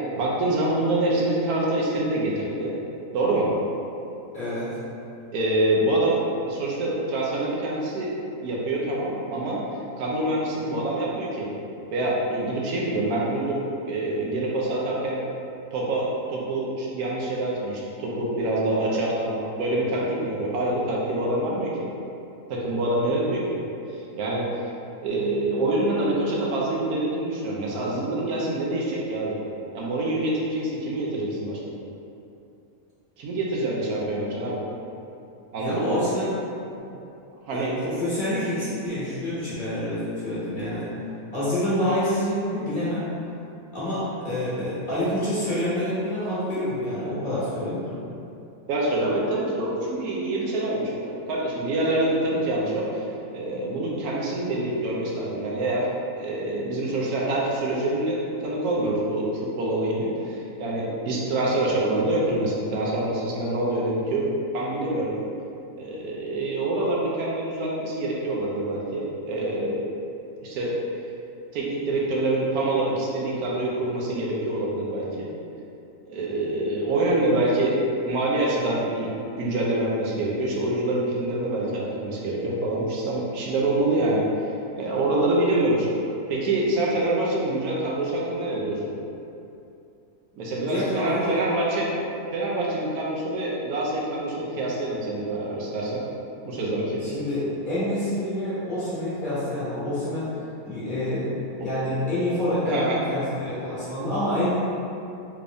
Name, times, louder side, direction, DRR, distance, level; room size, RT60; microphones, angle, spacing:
voice 1, 0.2-2.7 3.1-3.5 5.3-6.2 6.5-8.1 8.4-9.6 10.0-11.5 11.9-15.2 15.7-21.7 22.5-23.6 24.2-24.5 25.0-29.4 29.7-31.6 33.2-34.6 35.5-36.0 37.5-37.7 48.7-53.0 53.3-55.9 56.2-65.2 65.8-69.8 70.4-70.8 71.5-75.3 76.0-79.1 79.4-84.2 84.8-85.9 86.3-88.9 90.4-91.9 92.3-96.0 96.4-97.0 102.6-103.0, right 1 dB, 80° right, -4 dB, 1.1 m, -26 dB
voice 2, 4.3-4.7 23.2-23.3 35.6-36.4 36.8-36.9 37.5-40.9 41.3-43.1 43.7-48.0 90.6-91.4 97.0-100.3 100.7-104.6, left 1 dB, 40° left, -11 dB, 0.9 m, -27 dB
3.5 x 2.5 x 3.4 m, 2.7 s
omnidirectional pair, 1.6 m